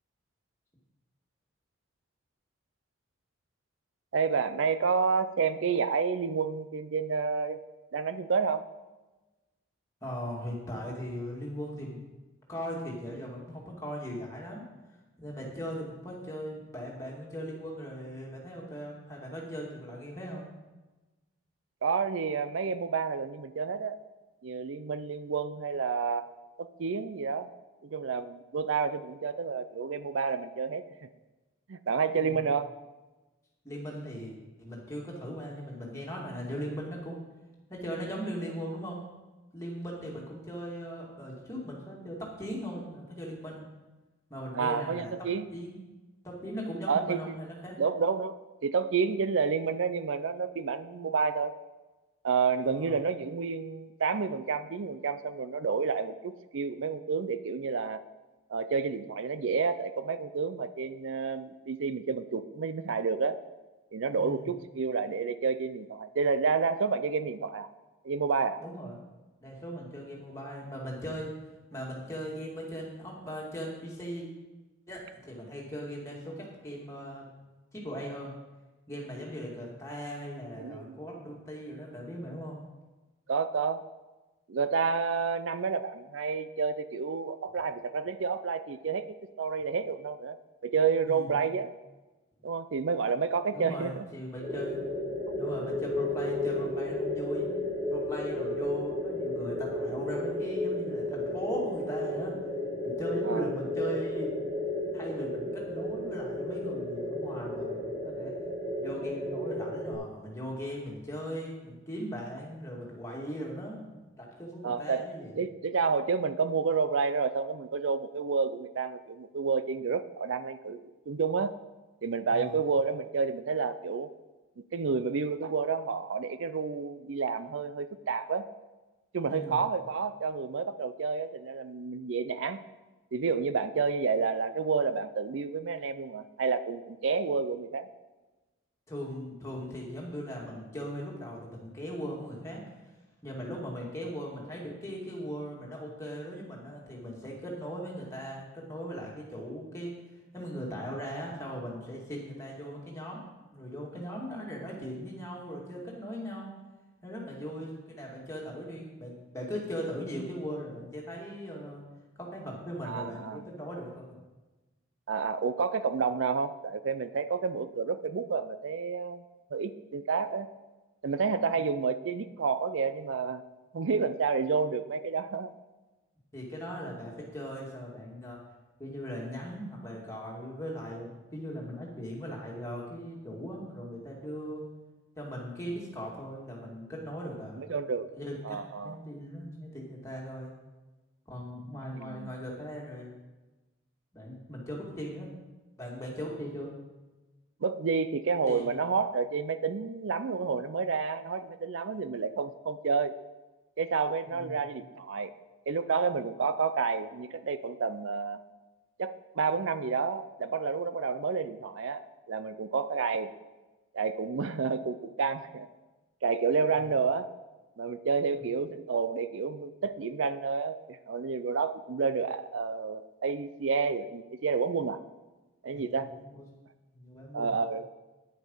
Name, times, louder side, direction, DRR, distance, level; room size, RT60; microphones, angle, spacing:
voice 1, 4.1-7.6 7.9-8.7 21.8-24.0 24.4-26.3 26.6-27.5 27.9-31.1 31.7-32.7 44.5-45.5 46.9-47.3 47.8-48.4 48.6-51.5 52.2-58.0 58.5-63.4 63.9-67.7 68.0-68.6 80.6-81.0 83.3-83.8 84.5-90.4 90.6-91.7 92.4-94.0 103.2-103.5 114.6-115.1 115.3-120.8 121.1-121.5 122.0-124.1 124.7-128.5 129.1-132.6 133.1-137.9 162.8-163.4 165.1-169.2 169.5-170.5 171.0-173.4 173.7-175.5 187.6-188.1 188.4-189.0 191.9-192.3 197.6-203.2 203.8-205.3 205.7-208.4 209.0-213.3 213.9-215.7 216.2-217.3 217.8-225.0 225.6-226.1 227.3-227.9, right 5 dB, 80° right, 13 dB, 0.5 m, -30 dB
voice 2, 10.0-12.0 12.5-14.6 15.2-20.5 32.2-32.5 33.6-37.2 37.7-39.0 39.5-43.6 44.3-45.1 45.5-45.8 46.2-47.8 52.6-53.0 64.2-64.5 68.6-69.0 69.4-71.3 71.7-74.3 74.9-77.3 77.7-78.3 78.9-82.6 91.0-91.3 93.5-94.8 95.3-97.5 97.9-102.3 102.8-104.4 104.9-108.3 108.8-115.4 122.3-122.6 129.3-129.6 138.9-142.6 143.2-149.9 150.3-153.3 153.5-156.5 157.0-161.8 162.2-164.2 171.5-171.7 176.3-178.4 178.8-184.6 185.2-187.6 188.1-190.5 191.3-193.2 194.1-195.3 195.8-196.7 198.5-198.7 204.3-204.6 216.7-216.9 218.2-218.4 225.7-226.5 226.9-227.6, equal, 15° left, -3 dB, 2.4 m, -39 dB
sound 1, 94.4-109.9, left 1 dB, 25° right, 4.2 m, -33 dB
9.7 x 9.0 x 5.6 m, 1.1 s
head